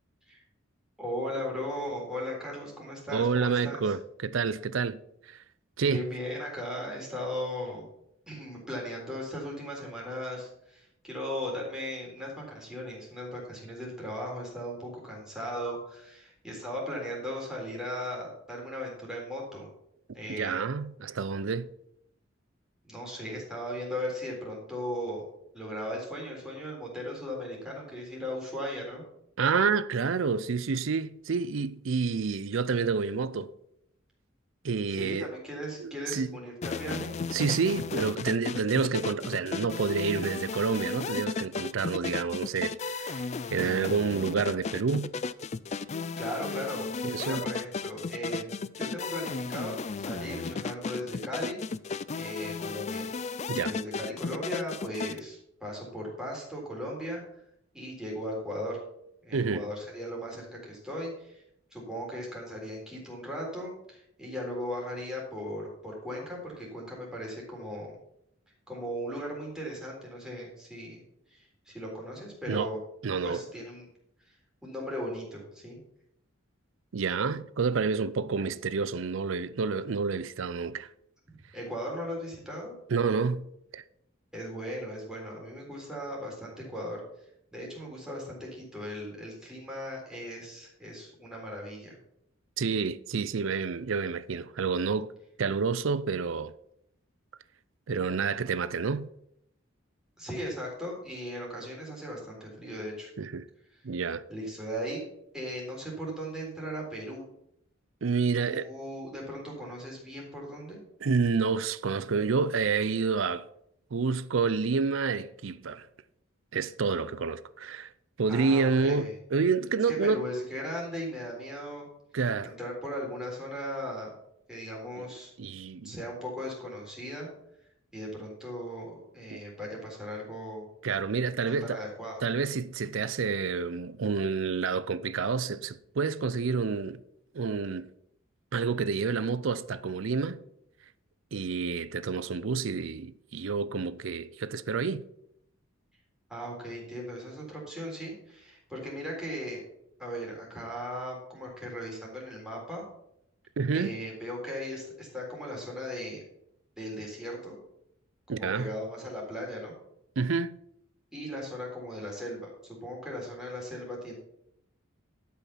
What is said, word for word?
Hola, bro. Hola, Carlos. ¿Cómo estás? Hola ¿Cómo estás? Michael, ¿qué tal? ¿Qué tal? Bien, Sí, bien. Acá he estado planeando estas últimas semanas. Quiero darme unas vacaciones, unas vacaciones del trabajo. He estado un poco cansado y estaba planeando salir a darme una aventura en moto. Eh, ya, ¿hasta dónde? no sé, estaba viendo a ver si de pronto lograba el sueño, el sueño del motero sudamericano, que es ir a Ushuaia, ¿no? Ah, claro, sí, sí, sí, sí, y, y yo también tengo mi moto. Sí, ¿también Eh, quieres, quieres sí, unirte al viaje? sí, sí, pero tend- tendríamos que encontrar, o sea, no podría irme desde Colombia, ¿no? Tendríamos que encontrarnos, digamos, no sé, en algún lugar de Perú, Claro, claro. Mira, eso. por ejemplo, eh, yo tengo planificado salir, yo salgo desde Cali, eh, Colombia. Ya, Desde Cali, Colombia, pues paso por Pasto, Colombia, y llego a Ecuador. ujú, Ecuador sería lo más cerca que estoy. Supongo que descansaría en Quito un rato y ya luego bajaría por, por Cuenca, porque Cuenca me parece como, como un lugar muy interesante. No sé si, si lo conoces, pero no, no, pues no, tiene un, un nombre bonito, ¿sí? ya, cosa para mí es un poco misterioso, no lo he, no lo, no lo he visitado nunca. ¿Ecuador no lo has visitado? No, no, Es bueno, es bueno. A mí me gusta bastante Ecuador. De hecho, me gusta bastante Quito. El, el clima es, es una maravilla. sí, sí, sí, me- yo me imagino. Algo no caluroso, pero, pero nada que te mate, ¿no? Sí, exacto. Y en ocasiones hace bastante frío, de hecho. Ujú. Ya. Listo, de ahí. Eh, no sé por dónde entrar a Perú. Mira, eh, ¿Tú de pronto conoces bien por dónde? no os conozco. Yo he ido a Cusco, Lima, Arequipa. Es todo lo que conozco. Ah, ok. Podríamos. eh, que Es No, que Perú no, es grande y me da miedo claro. entrar por alguna zona que, digamos, Y, sea un poco desconocida y de pronto eh, vaya a pasar algo claro, mira, tal no vez, tan ta- adecuado. tal vez si se te hace un lado complicado, se, se puedes conseguir un, un algo que te lleve la moto hasta como Lima y te tomas un bus y, y yo como que yo te espero ahí. Ah, ok, entiendo. Esa es otra opción, sí. Porque mira que, a ver, acá como que revisando en el mapa, Ujú. eh, veo que ahí est- está como la zona de, del desierto, como Ya. pegado más a la playa, ¿no? Ujú. Y la zona como de la selva. Supongo que la zona de la selva tiene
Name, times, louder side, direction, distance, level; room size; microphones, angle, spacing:
voice 1, 1.0-3.9 5.8-7.9 8.3-19.7 20.1-20.7 22.8-25.3 25.5-29.0 34.9-37.2 45.8-46.9 47.2-51.6 52.1-53.1 53.6-57.4 57.7-58.8 59.2-61.4 61.7-68.0 68.7-71.0 71.3-72.8 73.2-73.9 74.2-74.4 74.6-75.8 81.5-82.8 84.3-87.0 87.5-92.0 100.2-103.1 103.7-103.8 104.3-105.0 105.3-107.2 108.3-110.8 118.3-119.1 119.9-121.9 122.4-124.2 124.5-125.3 125.8-127.3 127.9-130.7 131.4-132.2 146.3-149.6 150.0-152.9 153.7-156.2 156.8-157.6 158.3-159.7 161.1-164.1, equal, 5° right, 3.7 m, -37 dB
voice 2, 3.1-5.0 5.3-5.4 5.8-6.1 20.3-21.7 29.4-33.5 34.6-35.3 35.8-36.3 37.3-45.1 47.0-47.4 53.5-53.7 59.3-59.7 72.5-72.7 73.0-73.4 76.9-80.9 82.9-83.5 83.7-83.8 92.6-95.1 95.4-96.5 97.9-99.1 103.2-103.4 103.8-104.3 108.0-108.7 111.0-113.5 113.9-115.9 116.5-117.9 118.2-120.2 122.1-122.5 125.0-125.1 125.4-126.0 129.3-129.4 130.8-131.8 132.2-137.0 137.3-137.9 138.5-140.4 141.3-145.0 153.6-154.0 158.3-158.7 160.2-160.6, right 5 dB, 65° right, 0.5 m, -29 dB
sound 1, 36.6-55.2, left 4 dB, 35° left, 0.4 m, -35 dB
12.0 x 5.8 x 5.8 m
head